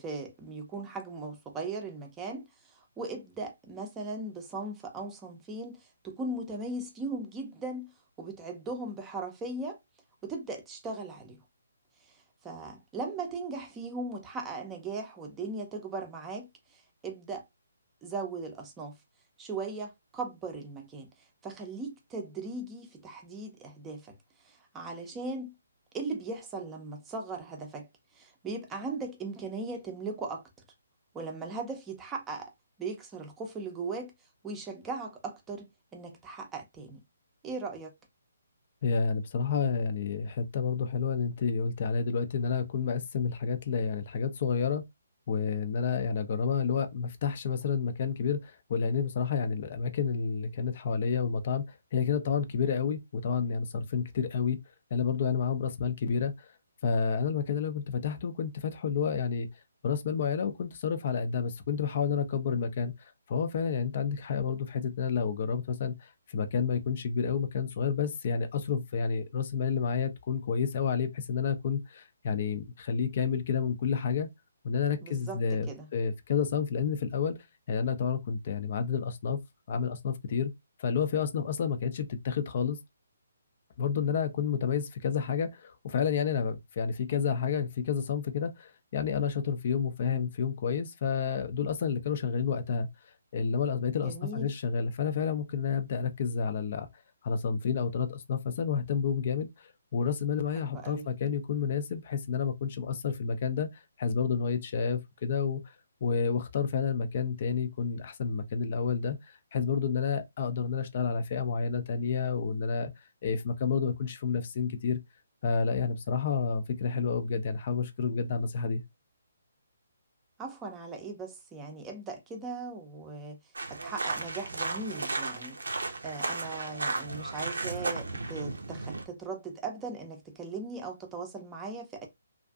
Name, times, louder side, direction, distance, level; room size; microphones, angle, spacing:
voice 1, 0.0-7.9 8.2-9.8 10.2-11.4 12.1-17.4 18.0-19.0 19.4-21.1 21.4-24.2 24.4-25.5 25.9-27.9 28.1-30.4 31.1-32.5 32.8-34.1 34.4-37.0 37.4-37.9 75.0-75.9 94.0-94.5 100.6-101.1 120.4-123.4 123.7-132.1, right 3 dB, 15° right, 0.5 m, -38 dB
voice 2, 38.8-44.8 45.3-54.6 54.9-56.5 56.8-59.5 59.8-74.3 74.6-77.4 77.7-79.4 79.7-80.5 80.8-82.8 83.8-92.9 93.3-96.9 97.2-105.7 106.0-112.9 113.2-115.0 115.4-118.8, left 6 dB, 45° left, 0.4 m, -30 dB
asd kavely, 123.6-129.0, right 3 dB, 80° right, 0.5 m, -34 dB
2.5 x 2.4 x 2.3 m
figure-of-eight pair, 145°, 0 cm